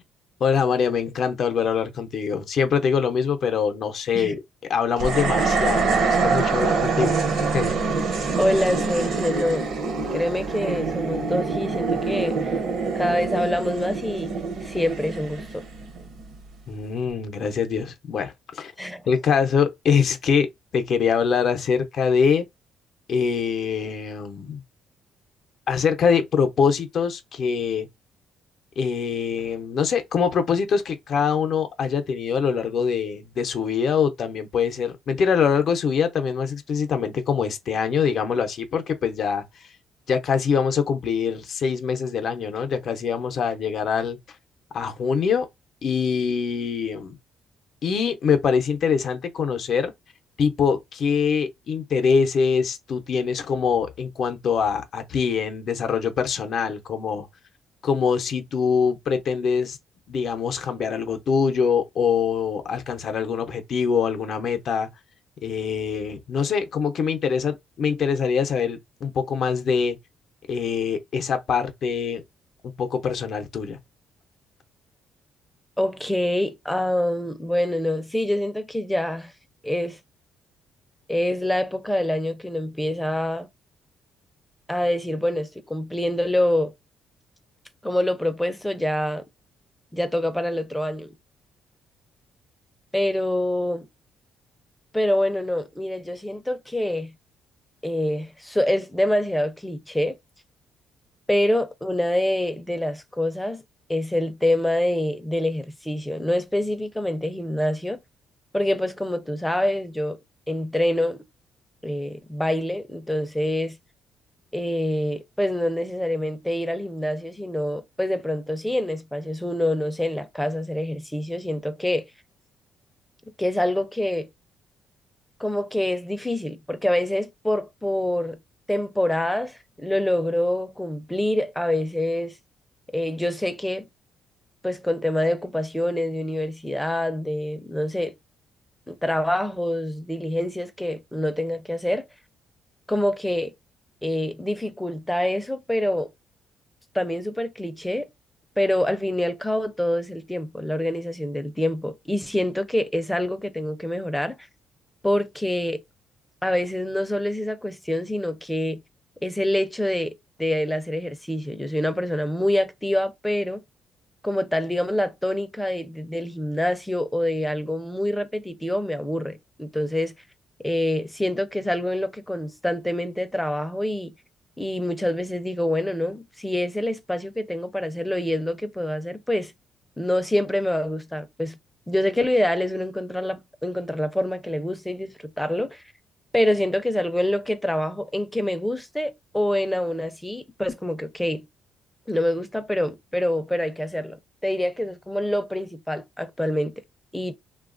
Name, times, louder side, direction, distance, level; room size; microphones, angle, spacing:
voice 1, 0.4-4.4 4.7-7.7 16.7-18.7 19.1-20.5 20.7-22.5 23.1-24.6 25.7-27.9 28.8-39.4 40.1-44.2 44.7-45.5 45.8-47.2 47.8-49.9 50.4-57.3 57.8-59.8 60.1-64.9 65.4-70.0 70.5-72.2 72.6-73.8, left 6 dB, 55° left, 0.6 m, -24 dB
sound 1, 5.0-16.3, right 4 dB, 70° right, 0.9 m, -25 dB
voice 2, 8.4-9.7 10.1-12.4 12.9-14.3 14.6-15.6 18.8-19.0 75.8-79.3 79.6-80.0 81.1-83.5 84.7-86.7 87.8-89.2 89.9-91.1 92.9-93.9 94.9-97.1 97.8-100.2 101.3-103.6 103.9-108.0 108.5-110.2 110.5-111.2 111.8-113.8 114.5-122.0 123.4-124.3 125.4-128.4 128.7-132.3 132.9-133.9 134.6-138.1 138.9-142.1 142.9-143.5 144.0-146.1 146.9-148.1 148.6-154.4 155.0-155.8 156.4-158.8 159.2-160.1 160.4-163.6 164.2-170.1 170.6-174.1 174.6-179.5 180.0-181.6 181.9-185.8 186.3-191.4 192.1-196.7 197.1-197.3, left 1 dB, 5° left, 0.5 m, -26 dB
2.9 x 2.3 x 2.4 m
cardioid pair, 105°, 0 cm